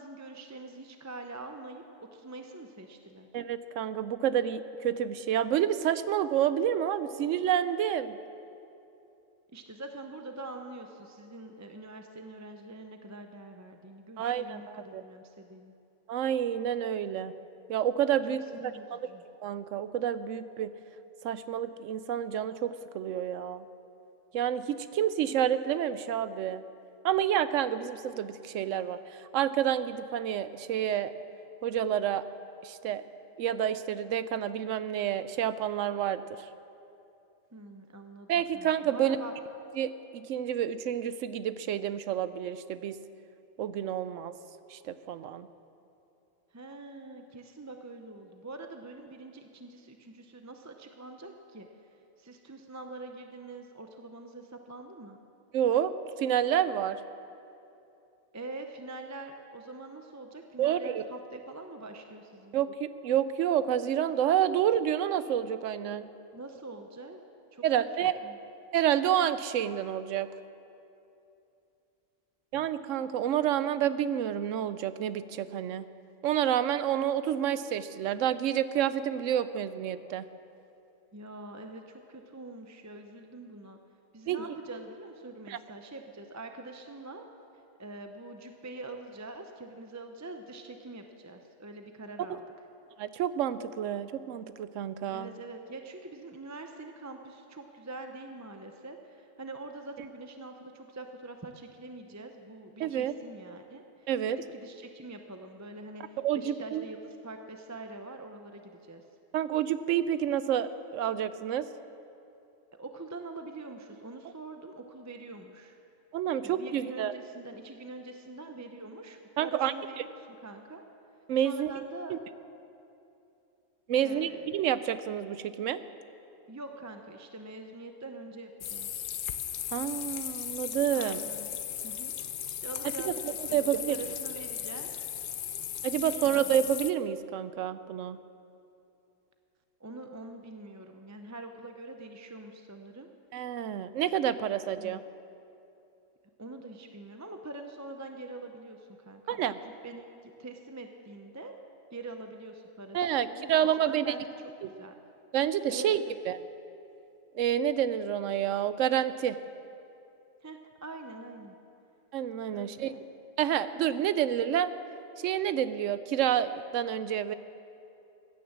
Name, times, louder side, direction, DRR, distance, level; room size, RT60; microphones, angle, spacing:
voice 1, 0.0-3.3 9.5-15.7 18.5-19.2 37.5-39.3 46.5-55.2 58.3-62.6 66.3-67.2 67.5-68.4 81.1-83.8 84.1-87.3 87.8-92.5 95.1-109.0 112.8-115.8 116.4-120.1 120.4-120.8 121.4-122.2 123.9-124.5 126.5-129.0 130.9-131.5 131.8-132.1 132.5-133.2 133.5-135.0 136.1-136.5 139.8-143.1 144.8-145.0 146.4-151.6 151.9-153.6 153.9-154.3 154.8-154.9 155.7-156.1 160.4-161.6 162.5-163.1, right 2 dB, 20° right, 5 dB, 0.5 m, -44 dB
voice 2, 3.3-8.2 14.2-15.0 16.1-17.3 17.7-18.4 18.9-19.0 19.4-20.7 21.2-23.6 24.3-26.6 27.0-31.1 31.6-32.2 32.6-33.0 33.4-36.2 38.3-39.2 39.8-43.0 43.6-44.3 44.7-45.5 55.5-55.9 56.2-57.0 60.6-61.0 62.5-66.1 67.6-68.1 68.7-70.3 72.5-75.9 76.2-80.2 84.3-84.4 85.5-85.6 93.0-95.3 102.8-103.1 104.1-104.4 106.2-106.8 109.3-111.7 116.1-117.1 119.4-119.7 121.3-121.7 122.1-122.2 123.9-125.8 129.7-131.2 133.0-133.1 133.5-134.0 135.8-138.2 143.3-145.0 149.3-149.6 152.9-154.1 154.6-154.7 155.3-156.4 157.3-159.4 162.1-162.9 163.4-164.7 165.2-167.3, right 10 dB, 70° right, 14 dB, 0.9 m, -29 dB
sound 1, 128.6-136.9, left 9 dB, 60° left, 0.5 m, -37 dB
15.5 x 10.0 x 7.3 m, 2.7 s
omnidirectional pair, 1.4 m